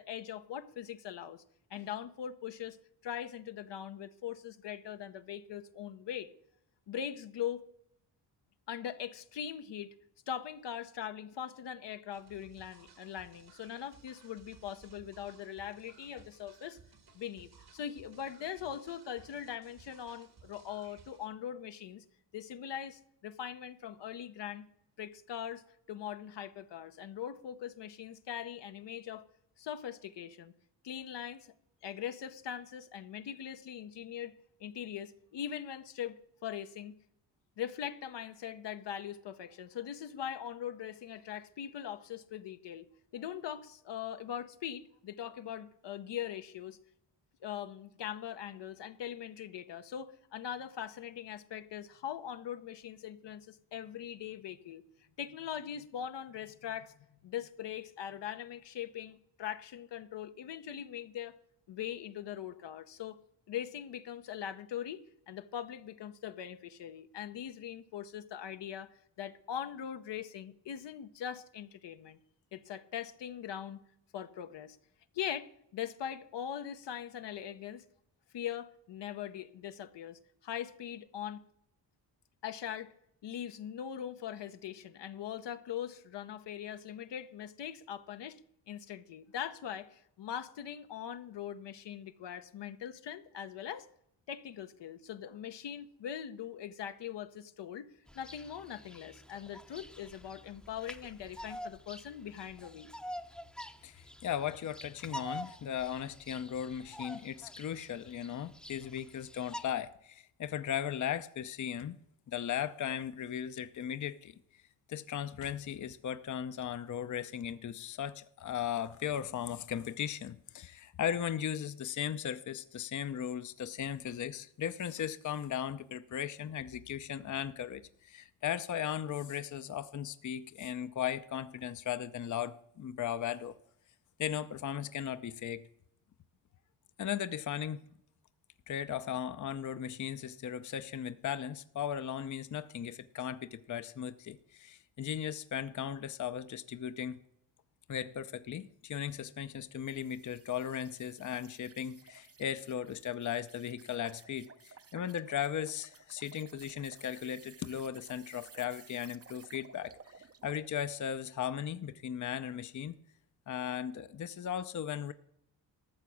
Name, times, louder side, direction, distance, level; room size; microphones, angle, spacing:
voice 1, 0.0-1.4 1.7-6.3 6.9-7.6 8.7-9.9 10.3-16.8 17.1-22.0 22.3-24.7 25.0-25.6 25.9-29.2 29.6-30.5 30.8-31.5 31.8-34.3 34.6-36.2 36.4-37.0 37.6-46.8 47.4-54.8 55.2-56.9 57.2-61.4 61.7-63.2 63.5-72.2 72.5-73.8 74.1-74.8 75.1-77.8 78.3-81.4 82.4-82.9 83.2-88.4 88.7-93.9 94.3-97.9 98.1-102.9, left 9 dB, 75° left, 0.8 m, -41 dB
sound 1, 12.1-21.3, right 5 dB, 65° right, 1.6 m, -60 dB
Bird vocalization bird call bird song, 98.1-109.7, left 1 dB, ahead, 0.7 m, -47 dB
voice 2, 103.8-112.0 112.3-114.3 114.9-133.5 134.2-135.6 137.0-137.8 138.7-147.2 147.9-159.9 160.4-163.0 163.5-165.1, left 9 dB, 45° left, 0.6 m, -37 dB
sound 2, 149.9-160.7, right 6 dB, 35° right, 0.6 m, -57 dB
13.0 x 6.8 x 6.2 m
cardioid pair, 70°, 43 cm